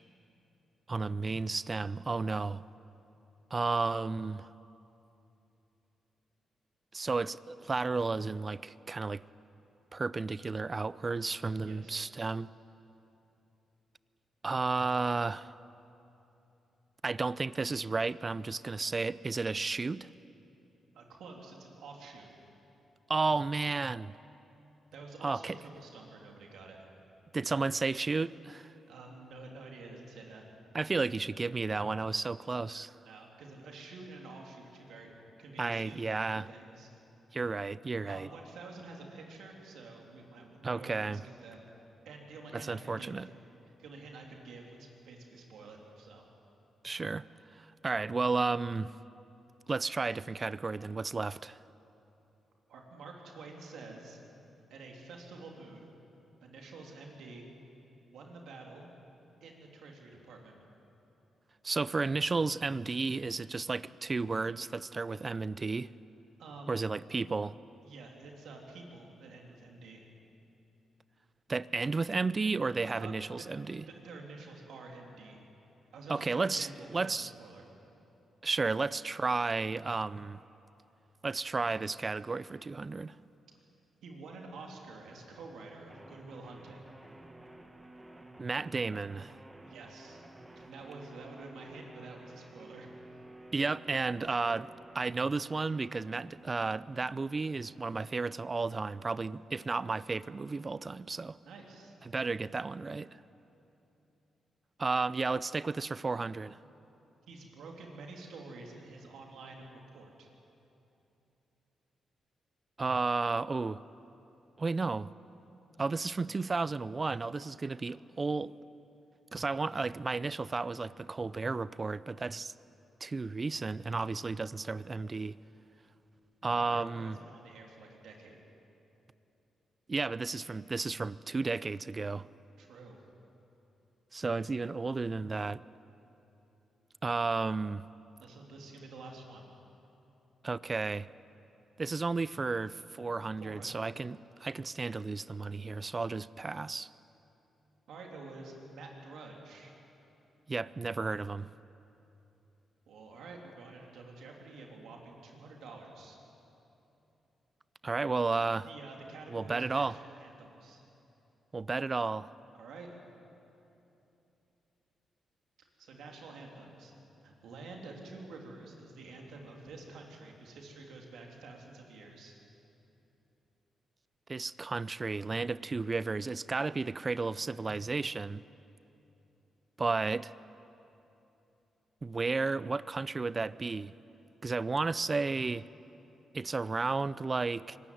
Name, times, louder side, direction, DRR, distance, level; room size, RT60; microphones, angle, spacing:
voice 1, 0.9-2.6 3.5-4.5 6.9-9.2 9.9-12.5 14.4-15.5 17.0-20.1 23.1-24.1 25.2-25.6 27.3-28.7 30.7-32.9 35.6-36.5 37.3-38.3 40.6-41.2 42.5-43.3 46.8-47.3 47.8-48.9 49.7-51.6 61.6-65.9 66.7-67.6 71.5-73.8 76.1-77.3 78.4-80.4 81.2-83.1 88.4-89.3 93.5-94.7 94.9-101.4 102.1-103.1 104.8-106.6 112.8-113.8 114.6-115.1 115.8-118.5 119.3-122.5 123.0-125.4 126.4-127.2 129.9-132.3 134.1-135.6 137.0-137.8 140.4-141.1 141.8-146.9 150.5-151.5 157.8-158.7 159.3-160.0 161.5-162.3 174.3-178.4 179.8-180.3 182.0-183.9 184.4-185.7 186.3-187.8, right 4 dB, 35° right, 18 dB, 0.5 m, -33 dB
voice 2, 11.6-12.1 20.9-22.3 24.9-26.8 28.9-30.4 33.0-35.1 35.4-36.9 38.1-41.6 42.0-43.3 43.8-46.2 52.7-54.2 54.7-55.9 56.4-57.5 58.1-58.9 59.4-60.6 66.4-66.9 67.8-70.0 73.0-75.4 75.9-77.6 84.0-86.9 89.7-90.2 90.5-93.2 101.4-102.0 107.3-110.3 126.5-128.4 132.6-133.0 138.2-139.5 143.4-143.9 147.9-149.8 152.9-156.2 158.6-160.8 162.5-162.9 165.6-166.9 167.2-172.3, right 3 dB, 80° right, 1 dB, 3.1 m, -49 dB
sound 1, 85.9-98.9, right 1 dB, 15° right, 1.8 m, -54 dB
24.0 x 14.0 x 9.2 m, 2.9 s
supercardioid pair, 60°, 0 cm